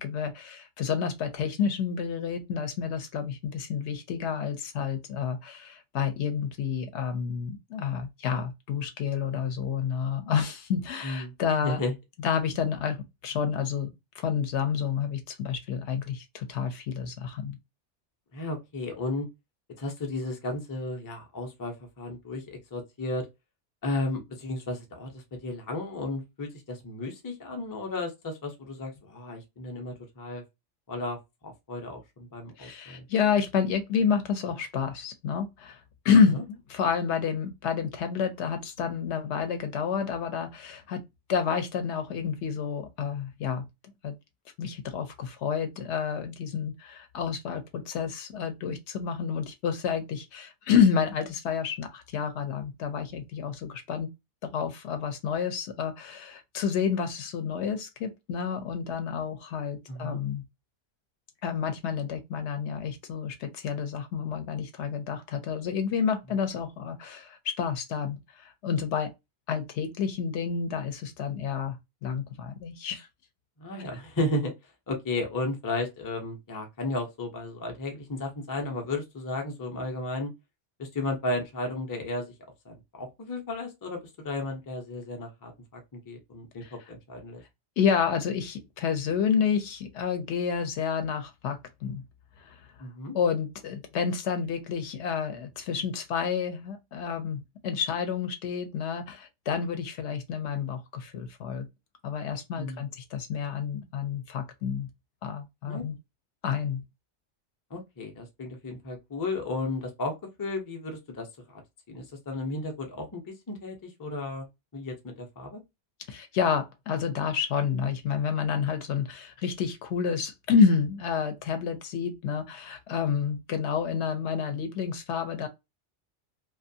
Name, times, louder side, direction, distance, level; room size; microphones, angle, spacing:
voice 1, 0.0-11.8 12.2-13.9 14.2-17.6 32.6-35.8 36.0-41.0 41.3-43.7 44.0-44.2 44.6-54.1 54.4-60.4 61.4-69.1 69.5-71.8 72.0-73.1 86.6-86.7 87.8-92.0 92.4-92.6 93.1-101.7 102.0-104.9 105.2-106.0 106.4-106.8 116.1-125.5, left 6 dB, 70° left, 0.8 m, -29 dB
voice 2, 11.6-11.9 18.3-19.3 19.8-23.3 23.8-30.4 30.9-31.2 31.4-33.1 36.3-36.4 59.9-60.2 73.6-74.5 74.9-80.3 80.8-82.3 82.7-87.4 92.8-93.1 102.6-102.8 105.6-105.8 107.7-111.6 111.9-114.5 114.7-115.6, left 2 dB, 25° left, 0.4 m, -34 dB
2.5 x 2.2 x 2.6 m
omnidirectional pair, 1.2 m